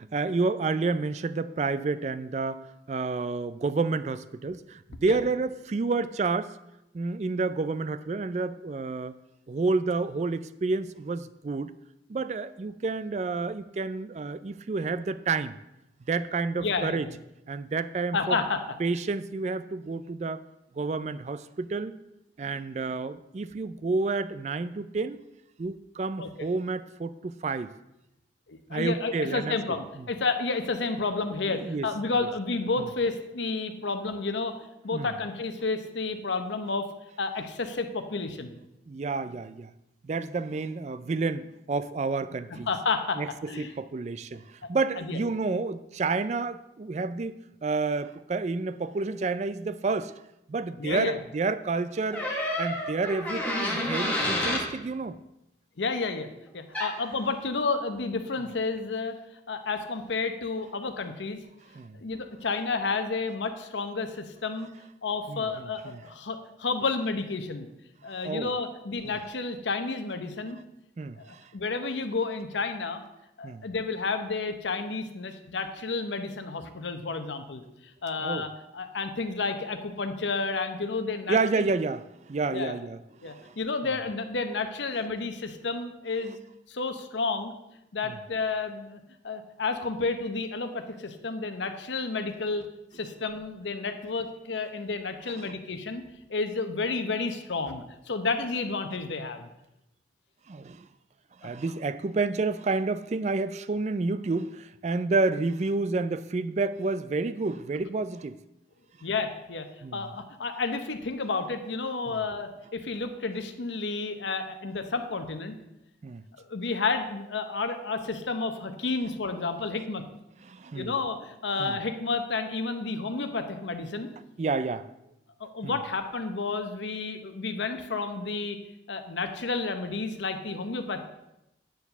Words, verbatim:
Uh, you earlier mentioned the private and the uh, government hospitals. There are a fewer charges mm, in the government hospital, and the uh, whole the whole experience was good. But uh, you can uh, you can uh, if you have the time, that kind of Yeah, courage, and that time for yeah. patients, you have to go to the government hospital. And uh, if you go at nine to ten, you come Okay. home at four to five. I Yeah, uh, would it's tell, the and I same say. problem. mm. It's a yeah, it's the same problem here Yes, uh, yes. because we both Mm, face the problem. You know, both our mm. countries face the problem of uh, excessive population. Yeah, yeah, yeah. That's the main uh, villain of our countries, excessive population. And But you yes, know, China have the uh, in population. China is the first, but yeah, their yeah, their culture and their everything is very futuristic. You know. yeah, yeah, yeah, yeah. Uh, uh, but, but you know, the difference is uh, uh, as compared to our countries. Hmm. You know, China has a much stronger system of uh, Hmm, hmm, uh, hmm. her- herbal medication. Uh, you Oh. know, the Hmm, natural Chinese medicine. hmm, Wherever you go in China, uh, they hmm. will have their Chinese nat- natural medicine hospitals, for example, Oh. uh, and things like acupuncture and you know their Yeah, yeah, natural. yeah, yeah, yeah, yeah, Yeah, yeah. yeah. You know, Hmm. their their natural remedy system is so strong that Hmm. uh, uh, as compared to the allopathic system, their natural medical system, their network uh, in their natural medication is very very strong. So that is the advantage they have. Oh. Uh, this acupuncture of kind of thing I have shown on YouTube, and the reviews and the feedback was very good, very positive. Yeah, yeah. Uh, Hmm. uh, and if we think about it, you know, Hmm. uh, if we look traditionally uh, in the subcontinent, Hmm. uh, we had uh, our, our system of Hakims, for example, Hikmat. You Hmm. know, uh, Hmm. Hikmat and even the homeopathic medicine. Yeah, yeah. Uh, what Hmm. happened was we we went from the uh, natural remedies like the homeopathy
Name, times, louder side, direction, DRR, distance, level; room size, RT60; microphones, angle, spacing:
voice 1, 0.0-6.6 6.9-9.2 9.5-11.7 12.1-15.6 16.1-17.1 17.5-18.4 18.8-20.4 20.8-21.9 22.4-25.2 25.6-27.7 28.7-30.0 31.5-31.9 32.8-32.9 34.9-35.1 38.9-39.7 40.0-42.7 43.2-47.3 47.6-50.1 50.5-52.3 52.6-55.2 61.7-62.0 65.3-66.0 68.1-68.5 69.0-69.2 71.0-71.5 73.4-73.7 78.2-78.5 81.3-83.6 88.0-88.2 95.3-95.5 100.5-100.9 101.4-108.4 109.8-110.1 112.1-112.2 116.0-116.2 120.4-120.9 121.6-121.8 124.4-124.9 125.6-125.8, right 3 dB, 40° right, 14 dB, 0.3 m, -30 dB
voice 2, 16.6-17.0 18.1-18.6 26.2-26.3 28.5-34.6 34.8-36.9 37.2-38.6 42.7-43.2 43.5-43.7 44.6-44.7 45.0-45.2 50.8-51.2 55.8-59.2 59.5-61.4 61.9-64.7 65.0-67.7 68.0-70.6 71.2-73.0 73.4-77.6 78.0-81.7 82.5-82.8 83.2-86.4 86.7-87.5 87.9-92.6 92.9-96.0 96.3-99.5 101.4-101.5 109.0-109.7 109.9-115.5 116.5-120.0 120.7-124.1 125.4-128.6 128.9-131.0, left 4 dB, 85° left, 7 dB, 0.8 m, -31 dB
sound 1, 52.1-54.7 56.7-57.0, left 1 dB, 10° left, 2.0 m, -29 dB
9.1 x 4.7 x 6.6 m, 0.88 s
head